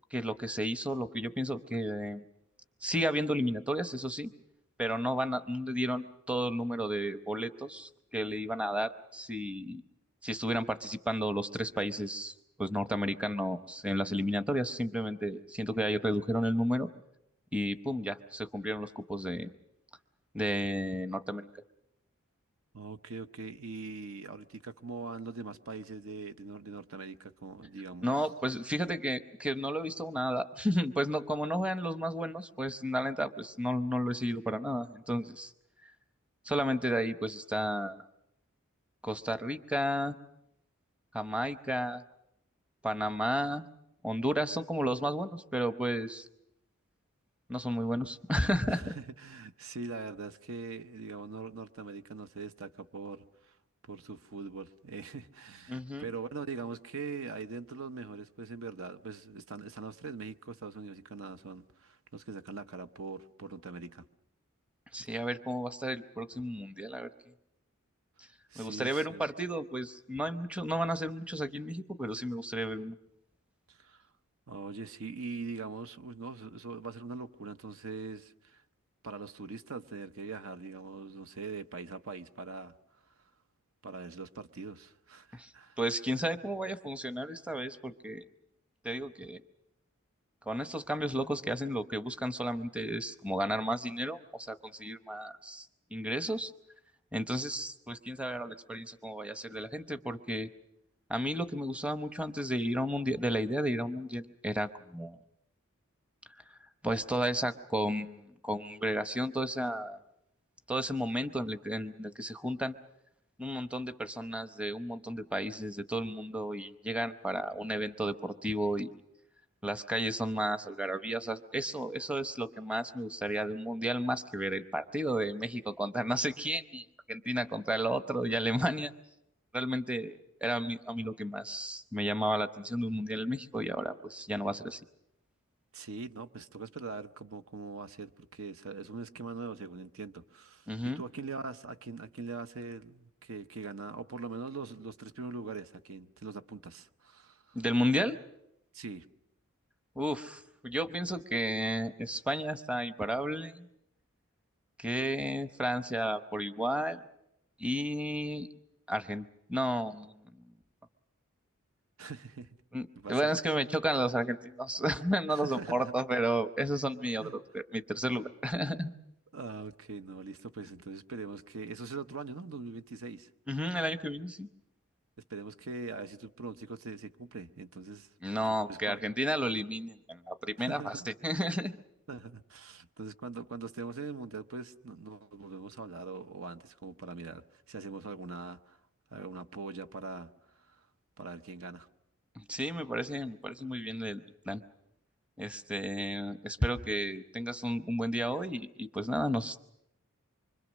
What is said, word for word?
que lo que se hizo, lo que yo pienso que sigue habiendo eliminatorias, eso sí, pero no van a, no le dieron todo el número de boletos que le iban a dar si, si estuvieran participando los tres países pues norteamericanos en las eliminatorias. Simplemente siento que ahí redujeron el número y pum, ya se cumplieron los cupos de, de Norteamérica. Ok, ok. Y ahorita, ¿cómo van los demás países de, de, Nor- de Norteamérica? Como, No, digamos. pues fíjate que, que no lo he visto nada. Pues no, como no vean los más buenos, pues la neta, pues no, no lo he seguido para nada. Entonces, solamente de ahí pues está Costa Rica, Jamaica, Panamá, Honduras, son como los más buenos, pero pues no son muy buenos. Sí, la verdad es que, digamos, Nor- Norteamérica no se destaca por, por su fútbol. eh, Ujú. Pero bueno, digamos que hay dentro de los mejores, pues en verdad, pues están, están los tres, México, Estados Unidos y Canadá son los que sacan la cara por, por Norteamérica. Sí, a ver cómo va a estar el próximo mundial, a ver qué. Me Sí, gustaría ver un sí. partido, pues no hay muchos, no van a ser muchos aquí en México, pero sí me gustaría ver uno. Oye, sí, y digamos, uy, no, eso, eso va a ser una locura, entonces, para los turistas, tener que viajar, digamos, no sé, de país a país para, para ver los partidos. Pues quién sabe cómo vaya a funcionar esta vez, porque te digo que con estos cambios locos que hacen, lo que buscan solamente es como ganar más dinero, o sea, conseguir más ingresos. Entonces, pues quién sabe ahora la experiencia cómo vaya a ser de la gente, porque a mí lo que me gustaba mucho antes de ir a un mundial, de la idea de ir a un mundial, era como, pues toda esa con- congregación, toda esa, todo ese momento en el, que en el que se juntan un montón de personas de un montón de países, de todo el mundo, y llegan para un evento deportivo y las calles son más algarabías. O sea, eso, eso es lo que más me gustaría de un mundial, más que ver el partido de México contra no sé quién, y Argentina contra el otro, y Alemania. Realmente era a mí, a mí lo que más me llamaba la atención de un mundial en México, y ahora pues ya no va a ser así. Sí, no, pues toca esperar cómo, cómo va a ser, porque es, es un esquema nuevo, según entiendo. ¿Y Ujú. tú a quién le vas, a quién, a quién le vas a hacer que, que gana, o por lo menos los, los tres primeros lugares, a quién te los apuntas? ¿Del mundial? Sí, Uf, yo pienso que España está imparable, que Francia por igual y Argentina. No, mm, ¿qué bueno, pasa? es que me chocan los argentinos, no los soporto, pero esos son mi otro, mi tercer lugar. Ah, ok, no, listo, pues entonces esperemos que, eso es el otro año, ¿no? Dos mil veintiséis. Ujú, el año que viene, sí. Esperemos que a ver si tus pronósticos se, se cumple. Entonces, No, pues que cuando, Argentina lo eliminen en la primera fase. entonces cuando, cuando estemos en el mundial, pues no- nos volvemos a hablar o, o antes, como para mirar si hacemos alguna, alguna polla para, para ver quién gana. Sí, me parece, me parece muy bien el plan. Este, espero que tengas un, un buen día hoy y, y pues nada, nos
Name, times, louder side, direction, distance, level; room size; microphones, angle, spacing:
voice 1, 0.1-2.2 2.8-4.3 4.8-9.8 10.2-12.3 12.6-16.9 17.5-19.5 20.3-21.5 28.0-35.5 36.4-38.0 39.0-40.1 41.1-42.0 42.8-43.7 44.0-46.3 47.5-48.9 55.7-56.0 64.9-67.1 68.6-73.0 85.3-85.5 85.8-88.2 88.8-89.4 90.5-96.5 97.1-100.5 101.1-105.2 106.8-110.0 110.7-112.7 113.4-118.9 119.6-128.9 129.5-130.1 130.4-134.8 140.7-141.0 147.5-148.2 150.0-153.7 154.8-157.0 157.6-158.5 158.9-160.2 162.7-168.9 173.5-174.5 178.2-181.8 192.4-194.6 195.4-199.6, equal, 5° right, 0.8 m, -33 dB
voice 2, 22.7-28.2 48.7-53.6 53.9-64.1 68.5-69.2 73.7-74.0 74.5-78.6 79.0-82.7 83.8-85.8 135.7-147.6 148.7-149.1 162.0-162.6 163.0-163.3 165.3-165.9 167.2-167.3 169.3-173.3 175.3-178.1 178.4-179.0 180.6-181.1 182.1-188.8 189.1-190.3 190.7-190.8 191.2-191.9, right 4 dB, 70° right, 0.8 m, -42 dB
25.5 x 24.5 x 6.3 m
head